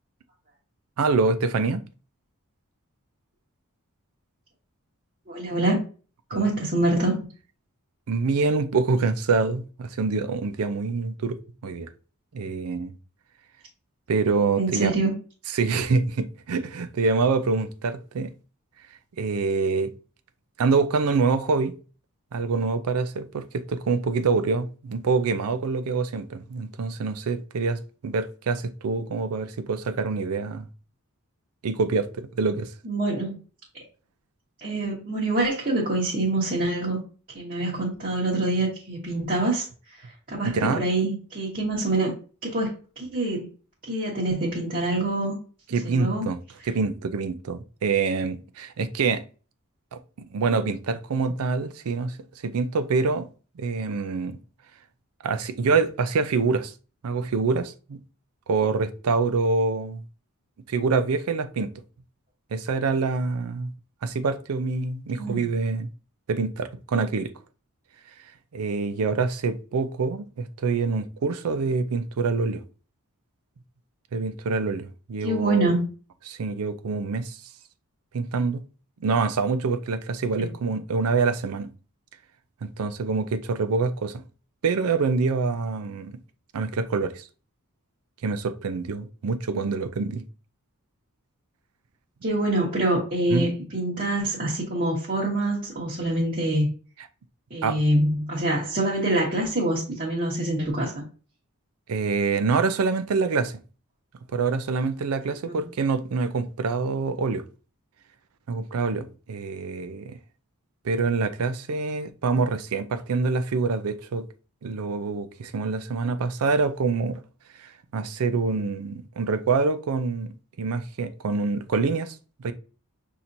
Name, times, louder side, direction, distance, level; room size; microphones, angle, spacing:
voice 1, 1.0-1.8 6.3-6.5 8.1-11.9 12.3-12.9 14.1-14.9 15.5-18.3 19.2-19.9 20.6-21.7 22.3-30.7 31.6-32.7 40.4-40.8 45.7-46.4 46.7-49.2 49.9-52.2 52.4-53.3 53.6-54.4 55.2-56.7 57.0-58.0 58.5-60.0 60.7-61.7 62.5-63.7 64.0-65.9 66.3-67.3 68.5-72.6 74.1-75.7 76.2-77.4 78.1-78.6 79.0-81.7 82.6-84.2 84.6-86.2 86.5-87.3 88.2-90.2 93.3-93.5 97.6-97.8 101.9-103.6 104.3-107.4 108.5-110.2 110.8-114.2 114.6-117.2 117.6-122.5, right 4 dB, 70° right, 0.4 m, -26 dB
voice 2, 5.3-5.8 6.3-7.2 14.6-15.1 32.8-33.4 34.6-37.0 37.3-39.7 40.0-42.1 42.4-42.7 43.0-43.5 43.9-45.3 45.8-46.2 65.2-65.4 75.2-75.9 92.2-96.7 97.5-101.0 105.5-105.6, right 2 dB, 40° right, 1.2 m, -25 dB
5.8 x 2.8 x 2.6 m
head